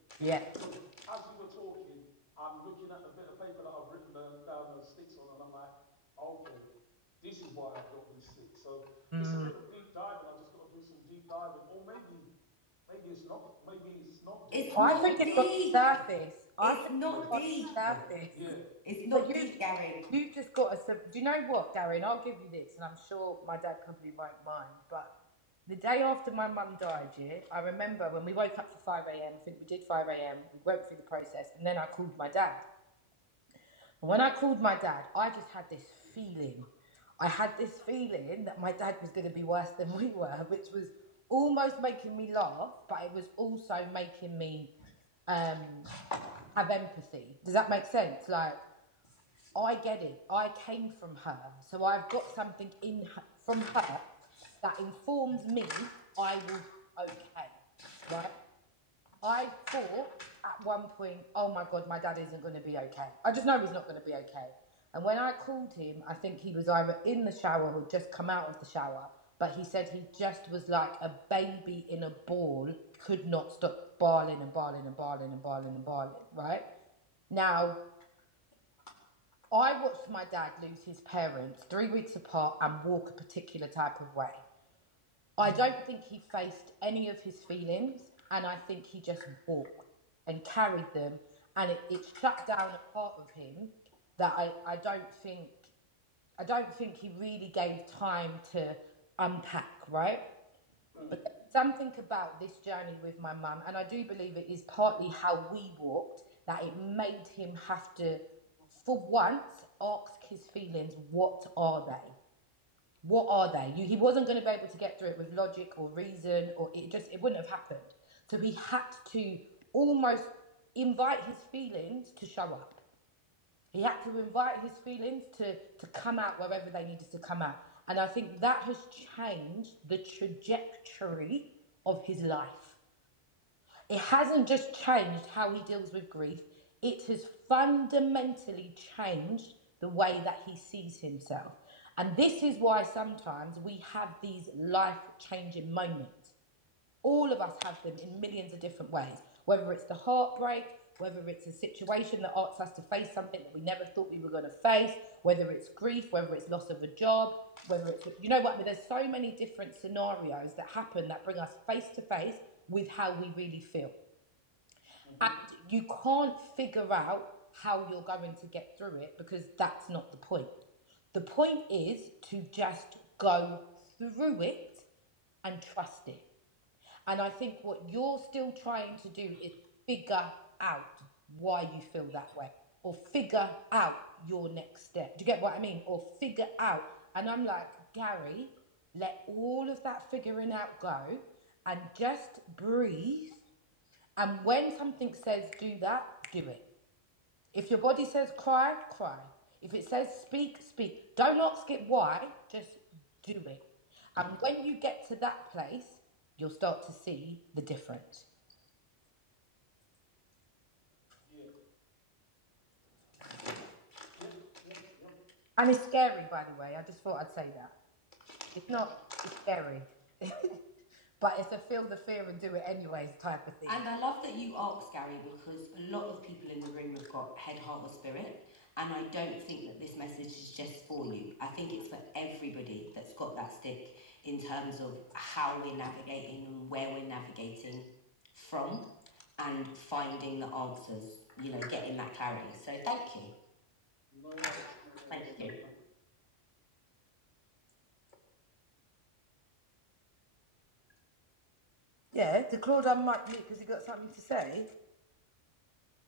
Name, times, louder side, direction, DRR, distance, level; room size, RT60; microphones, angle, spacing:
voice 1, 1.1-2.0 2.4-5.7 6.2-6.6 7.2-8.8 9.2-12.3 12.9-15.5 17.0-17.2 18.3-18.6 101.0-101.2 165.0-165.3 179.3-179.6 204.2-204.3 211.3-211.5 214.2-214.3 214.6-215.1 218.7-219.0 231.0-231.1 244.1-245.7, left 1 dB, 55° left, 1 dB, 6.8 m, -47 dB
voice 2, 9.1-9.5 14.8-15.2 15.7-16.3 16.6-16.8 17.3-17.4 17.8-18.3 19.1-19.4 20.1-25.1 25.7-32.6 33.8-36.6 37.2-40.9 41.3-44.7 45.3-45.9 46.6-48.6 49.5-53.2 53.5-54.0 54.6-55.9 56.2-56.6 57.0-57.5 58.1-58.3 59.2-60.1 60.4-64.5 64.9-69.1 69.4-73.7 74.0-76.6 77.3-77.7 79.5-84.3 85.4-88.0 88.3-89.6 90.3-91.2 91.6-93.7 94.2-95.5 96.4-98.8 99.2-100.2 101.5-106.0 106.5-108.2 108.9-109.4 109.8-112.1 113.0-117.8 118.1-119.4 119.7-120.3 120.8-122.6 123.7-127.5 127.9-131.4 131.9-132.7 133.7-136.4 136.8-139.5 139.8-146.1 147.0-149.2 149.5-150.6 151.0-154.9 155.2-157.3 157.7-162.3 162.7-163.9 164.8-165.3 165.7-167.2 167.5-170.5 171.1-172.8 173.2-173.6 174.0-174.5 175.4-176.2 176.8-179.5 179.9-180.3 180.6-180.8 181.3-182.5 182.8-183.9 184.2-186.8 187.1-187.7 187.9-188.5 188.9-191.2 191.7-192.3 192.6-193.3 194.2-196.0 196.3-196.6 197.5-199.2 199.6-200.5 200.8-200.9 201.2-202.7 203.2-203.6 203.9-205.8 206.4-208.2 215.6-217.7 218.7-218.9 219.5-219.8 220.2-220.6 220.9-223.7 252.1-254.7, right 2 dB, 25° right, 8 dB, 1.0 m, -33 dB
voice 3, 14.5-15.7 16.6-18.0 18.9-20.0 223.7-237.8 238.3-238.8 239.4-243.3 245.1-245.5, left 1 dB, 20° left, 1 dB, 3.7 m, -38 dB
voice 4, 45.9-46.4 53.6-53.9 54.4-54.5 55.7-55.9 56.1-56.6 57.8-58.3 59.2-59.3 59.7-59.8 60.2-60.3 85.4-85.5 213.2-213.6 213.9-214.1 218.3-218.5 241.6-241.7 244.4-244.7, equal, 40° left, 1 dB, 4.6 m, -42 dB
24.0 x 13.0 x 8.3 m, 0.84 s
omnidirectional pair, 1.3 m